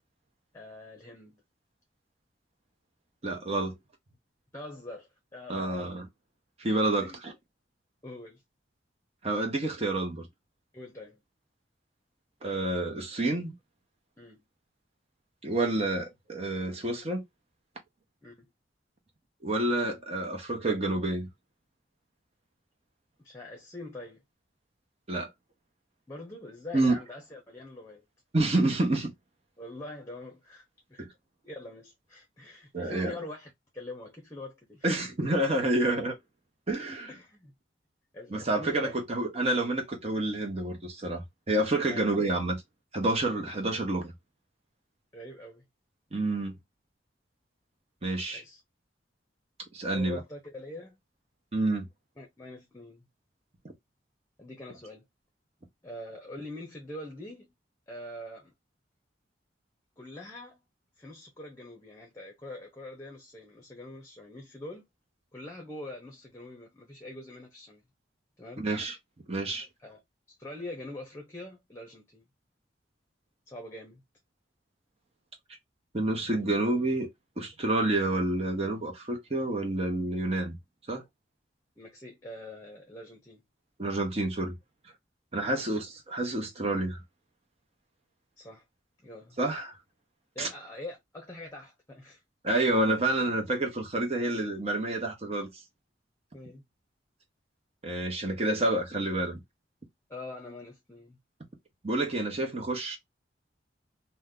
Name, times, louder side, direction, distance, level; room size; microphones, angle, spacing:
voice 1, 0.5-1.4 4.5-5.9 7.0-7.2 8.0-8.4 10.7-11.2 14.2-14.4 18.2-18.5 23.2-24.2 26.1-28.0 29.6-30.6 30.9-31.0 31.4-34.9 37.1-37.5 38.1-38.9 41.9-42.1 45.1-45.7 48.3-48.6 49.9-51.0 52.2-53.1 54.4-55.0 55.8-57.5 57.9-58.5 60.0-60.6 61.0-64.8 65.3-67.8 68.4-68.7 69.8-70.0 70.3-72.2 73.5-74.0 81.8-83.4 85.5-85.7 88.4-88.6 89.0-89.4 90.3-92.2 96.3-96.6 100.1-101.2, left 1 dB, 15° left, 0.8 m, -44 dB
voice 2, 3.2-3.7 5.5-6.1 6.6-7.3 9.2-10.3 12.4-13.5 15.4-17.2 19.4-21.3 25.1-25.3 26.7-27.0 28.3-29.1 31.0-31.1 32.7-33.2 34.8-36.1 36.7-37.1 38.3-42.6 42.9-44.1 46.1-46.6 48.0-48.4 49.7-50.2 51.5-51.9 68.6-68.9 69.3-69.7 75.9-77.1 77.4-80.5 80.9-81.0 83.8-84.5 85.3-87.0 89.4-89.8 90.4-90.5 92.4-95.5 97.8-99.4 101.8-103.0, right 2 dB, 35° right, 0.9 m, -28 dB
2.7 x 2.2 x 3.5 m
head